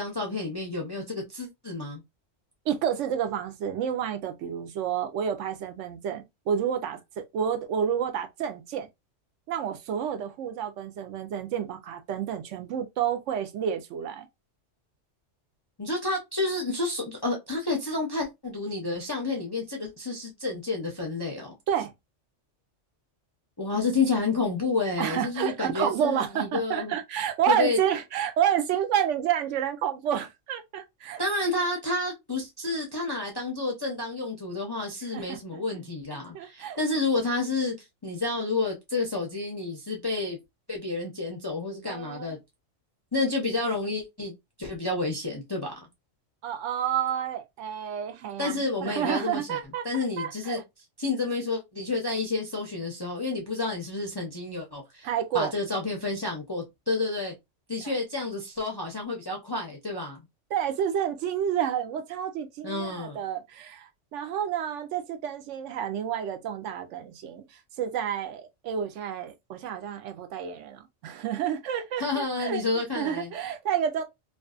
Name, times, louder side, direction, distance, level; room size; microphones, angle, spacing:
voice 1, 0.0-2.0 15.8-21.5 23.6-26.9 27.5-27.8 31.2-37.7 38.0-40.4 40.7-42.4 43.1-45.7 48.4-49.6 49.8-50.6 51.0-55.1 55.3-57.3 57.7-60.2 62.6-63.2 72.0-73.3, left 3 dB, 40° left, 0.3 m, -30 dB
voice 2, 2.7-7.0 7.3-8.9 9.5-14.3 21.7-21.9 25.0-31.2 35.1-35.6 36.3-36.8 41.8-42.3 46.4-50.6 55.0-55.5 60.5-72.6 72.9-74.0, right 9 dB, 80° right, 0.9 m, -30 dB
2.5 x 2.4 x 2.3 m
omnidirectional pair, 1.3 m